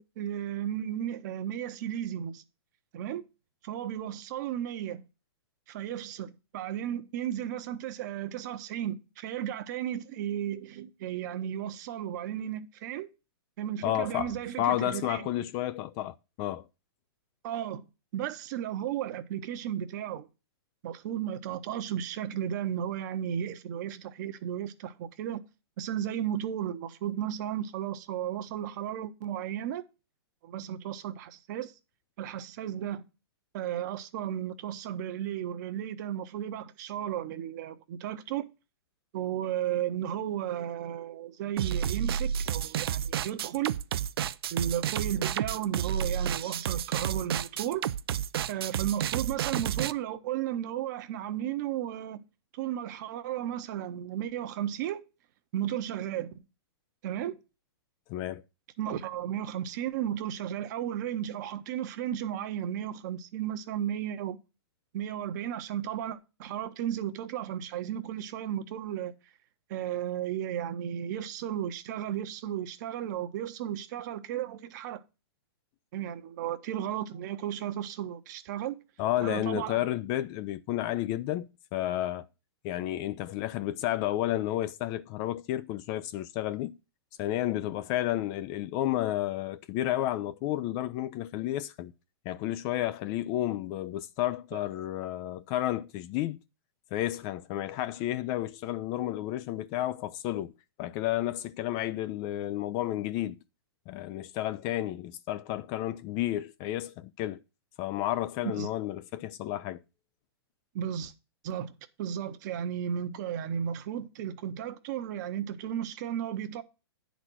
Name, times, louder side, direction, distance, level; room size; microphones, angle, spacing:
voice 1, 0.0-2.4 2.9-3.2 3.6-5.1 5.7-13.1 13.6-15.2 17.4-17.9 18.1-20.3 20.8-25.5 25.8-29.8 30.4-31.7 32.2-33.0 33.5-38.5 39.1-43.8 44.5-47.9 48.5-52.2 52.5-55.0 55.5-56.3 57.0-57.4 58.8-64.4 64.9-69.1 69.7-75.0 75.9-78.7 79.2-79.9 108.4-108.7 110.7-111.1 111.4-111.7 112.0-116.6, right 10 dB, 45° right, 0.9 m, -34 dB
voice 2, 13.8-16.6 58.1-58.4 79.0-82.3 82.6-86.8 87.2-91.9 92.3-96.4 96.9-100.5 100.8-103.4 103.9-107.4 107.8-109.8, left 14 dB, 30° left, 0.4 m, -31 dB
sound 1, 41.6-49.9, right 9 dB, 70° right, 0.5 m, -31 dB
9.7 x 4.1 x 6.1 m
hypercardioid pair, 145°, 13 cm